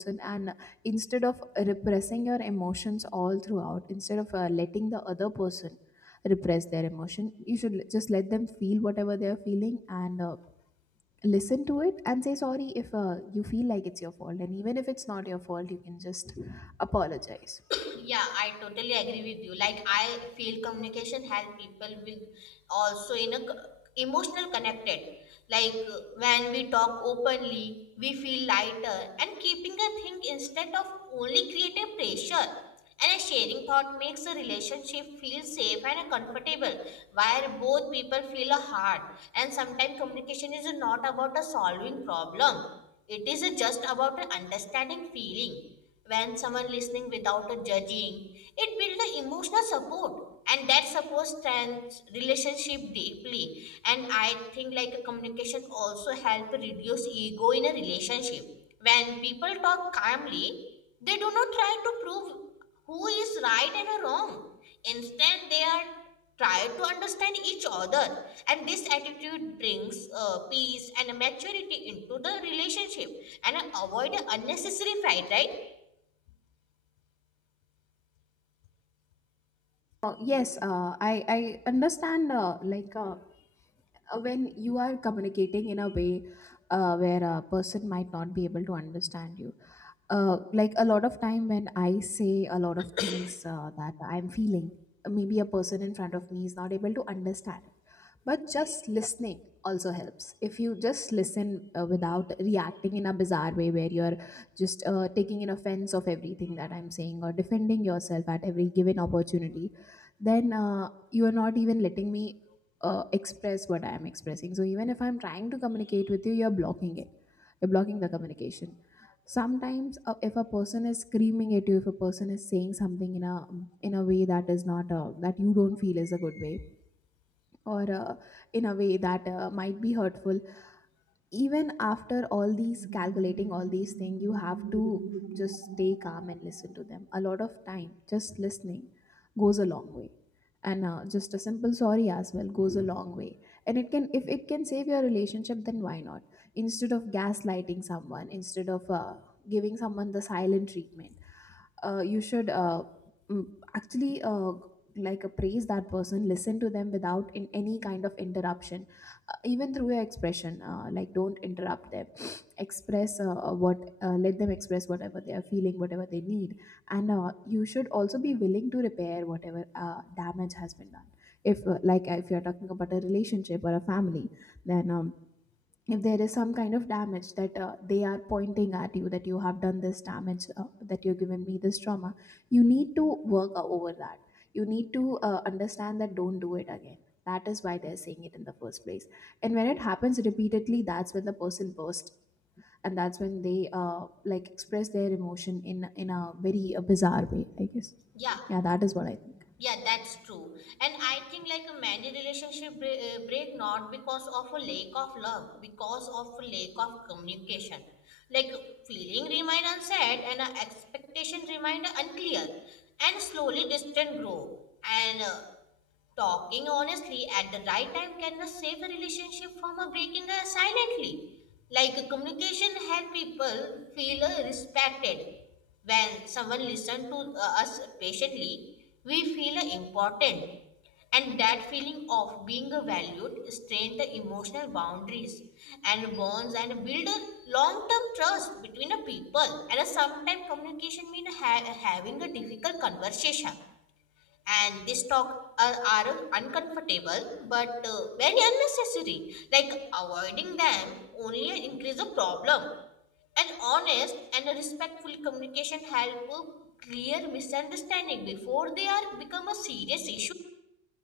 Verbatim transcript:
and instead of repressing your emotions all throughout, instead of uh, letting the other person repress their emotion, you should l- just let them feel whatever they're feeling, and uh, listen to it and say sorry if uh, you feel like it's your fault, and even if it's not your fault, you can just apologize. Yeah, I totally agree with you. Like I feel communication help people with also in a c- emotional connected. Like uh, when we talk openly we feel lighter and keeping a thing instead of only create a pressure, and a sharing thought makes a relationship feel safe and comfortable where both people feel a heart. And sometimes communication is not about a solving problem, it is just about an understanding feeling. When someone listening without a judging, it builds an emotional support, and that support strengthens relationship deeply. And I think like a communication also help reduce ego in a relationship. When people talk calmly, they do not try to prove who is right and wrong. Instead they are try to understand each other, and this attitude brings uh, peace and maturity into the relationship and avoid unnecessary fight, right? Uh, yes, uh, I I understand. Uh, like uh, uh, when you are communicating in a way uh, where a person might not be able to understand you. Uh, like a lot of time when I say a lot of things uh, that I'm feeling, maybe a person in front of me is not able to understand it. But just listening also helps. If you just listen uh, without reacting in a bizarre way where you're just uh, taking an offense of everything that I'm saying or defending yourself at every given opportunity, then uh, you are not even letting me uh, express what I am expressing. So even if I'm trying to communicate with you, you're blocking it. You're blocking the communication. Sometimes, uh, if a person is screaming at you, if a person is saying something in a in a way that is not uh, that you don't feel is a good way, or uh, in a way that uh, might be hurtful, even after all these calculating all these things, you have to just stay calm and listen to them. A lot of time just listening goes a long way, and uh, just a simple sorry as well goes a long way. And it can, if it can save your relationship, then why not? Instead of gaslighting someone, instead of uh, giving someone the silent treatment, uh, you should uh, mm, actually uh, like uh, praise that person, listen to them without in any kind of interruption, uh, even through your expression. Uh, like don't interrupt them, express uh, uh, what uh, let them express whatever they are feeling, whatever they need. And uh, you should also be willing to repair whatever uh, damage has been done. If uh, like if you're talking about a relationship or a family, then um, if there is some kind of damage that uh, they are pointing at you, that you have done this damage, uh, that you've given me this trauma, you need to work o- over that. You need to uh, understand that don't do it again. That is why they're saying it in the first place. And when it happens repeatedly, that's when the person bursts, and that's when they uh, like express their emotion in in a very uh, bizarre way, I guess. Yeah, Yeah, that is what I think. yeah, that's true. And I think like a many relationship break, uh, break not because of a lack of love, because of a lack of communication. Like feeling remain unsaid and uh, expectation remain unclear, and slowly distant grow. And uh, talking honestly at the right time can save a relationship from a breaking uh, silently. Like communication help people feel uh, respected. When someone listens to uh, us patiently, we feel uh, important. And that feeling of being uh, valued strengthens the emotional boundaries and bonds and build a long-term trust between the people. And uh, sometimes communication means ha- having a difficult conversation, and this talk are, are uncomfortable but uh, very unnecessary. Like avoiding them only increase the problem. And honest and respectful communication help clear misunderstanding before they are become a serious issue.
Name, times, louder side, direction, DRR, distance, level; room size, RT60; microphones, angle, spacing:
voice 1, 0.0-5.7 6.0-10.4 11.2-17.6 80.0-83.2 84.1-94.7 95.0-97.6 97.9-112.3 112.8-117.0 117.6-126.6 127.7-130.8 131.3-135.0 135.3-138.9 139.4-140.1 140.6-152.9 153.3-154.6 154.9-175.1 175.9-187.0 187.3-192.0 192.8-197.9 198.5-199.2, left 2 dB, 5° left, 8 dB, 1.1 m, -30 dB
voice 2, 17.7-23.7 24.0-32.6 33.0-42.6 43.1-45.6 46.1-50.1 50.5-58.4 58.8-60.6 61.0-62.4 62.9-64.4 64.8-65.9 66.4-75.6 93.0-93.3 198.1-198.5 199.6-207.8 208.1-208.6 208.9-214.5 214.8-215.4 216.2-221.2 221.7-225.3 225.8-228.6 229.0-230.4 231.1-243.5 244.5-252.7 253.4-256.5 256.8-260.3, left 11 dB, 80° left, 8 dB, 4.3 m, -30 dB
sound 1, 132.6-137.0, right 9 dB, 40° right, 2.3 m, -40 dB
28.0 x 26.5 x 7.7 m, 0.80 s
hypercardioid pair, 70°, 40 cm